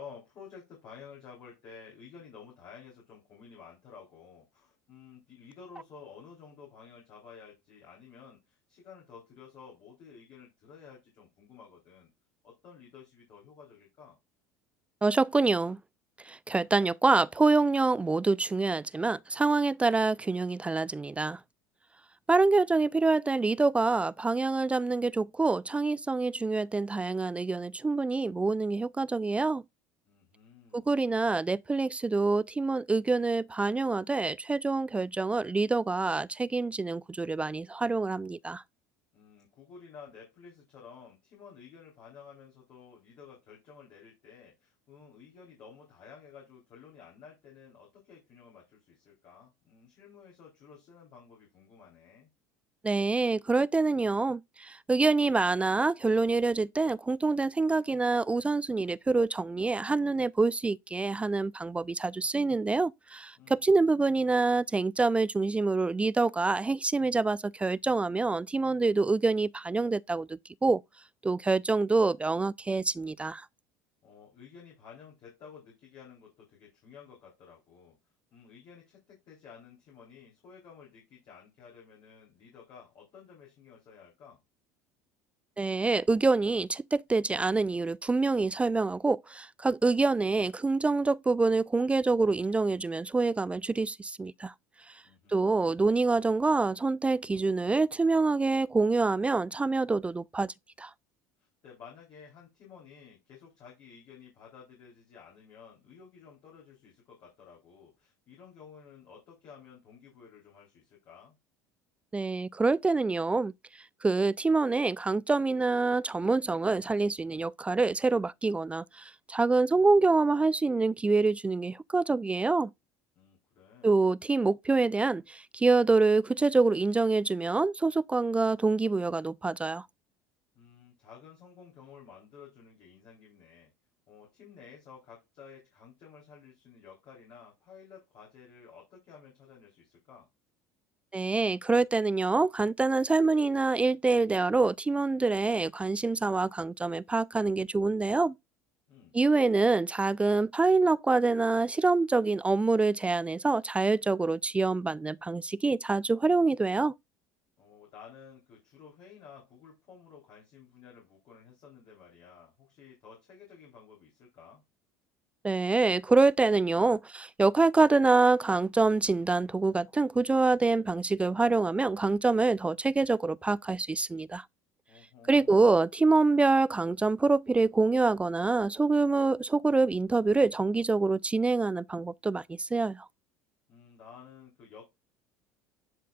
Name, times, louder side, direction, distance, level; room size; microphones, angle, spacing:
voice 1, 0.0-12.1 12.4-14.2 30.0-30.9 39.1-52.3 63.4-63.6 74.0-78.0 78.3-84.4 95.0-95.8 101.4-111.3 123.1-124.0 130.5-133.7 134.1-140.3 148.9-149.2 157.6-164.6 174.9-175.7 183.7-184.9, left 6 dB, 50° left, 3.4 m, -52 dB
voice 2, 15.0-15.8 16.3-21.4 22.3-29.6 30.7-38.6 52.8-70.8 71.2-73.5 85.6-94.5 95.3-100.9 112.1-113.5 114.0-122.7 123.8-129.8 141.1-148.3 149.1-156.9 165.4-174.4 175.3-183.1, right 3 dB, 15° right, 0.3 m, -26 dB
10.0 x 4.5 x 2.3 m
figure-of-eight pair, 65°, 9 cm